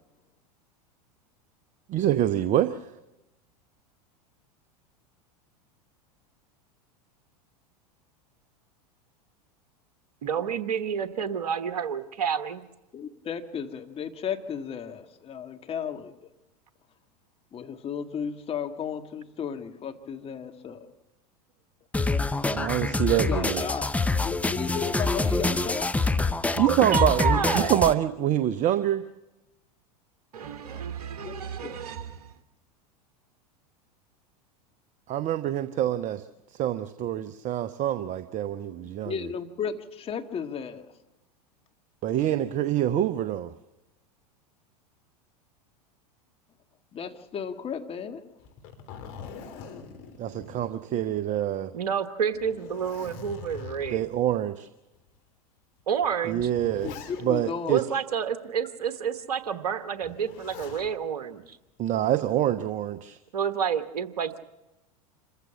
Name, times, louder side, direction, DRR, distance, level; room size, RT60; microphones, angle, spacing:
voice 1, 1.9-2.8 22.5-23.6 26.6-29.1 35.1-36.3 36.5-39.1 42.0-43.5 50.2-51.7 53.9-54.7 56.3-56.9 57.2-57.8 61.8-63.2, right 12 dB, 35° right, 12 dB, 0.9 m, -26 dB
voice 2, 10.2-12.6 26.6-27.8 30.3-32.3 51.7-54.1 55.9-56.5 57.7-61.6 63.3-64.4, right 7 dB, 70° right, 10 dB, 1.3 m, -29 dB
voice 3, 12.9-16.3 17.5-20.9 23.1-23.9 24.2-25.9 31.2-31.8 38.8-40.9 46.9-48.2 56.8-57.8, left 7 dB, 30° left, 6 dB, 1.9 m, -34 dB
sound 1, 21.9-27.9, left 3 dB, 5° left, 0.7 m, -26 dB
Zipper (clothing), 48.4-51.3 51.7-51.8 52.3-54.2 54.9-55.0 56.0-57.6 60.0-60.9 62.3-62.8, left 6 dB, 55° left, 3.4 m, -43 dB
26.5 x 15.0 x 7.1 m, 0.98 s
hypercardioid pair, 95°, 20 cm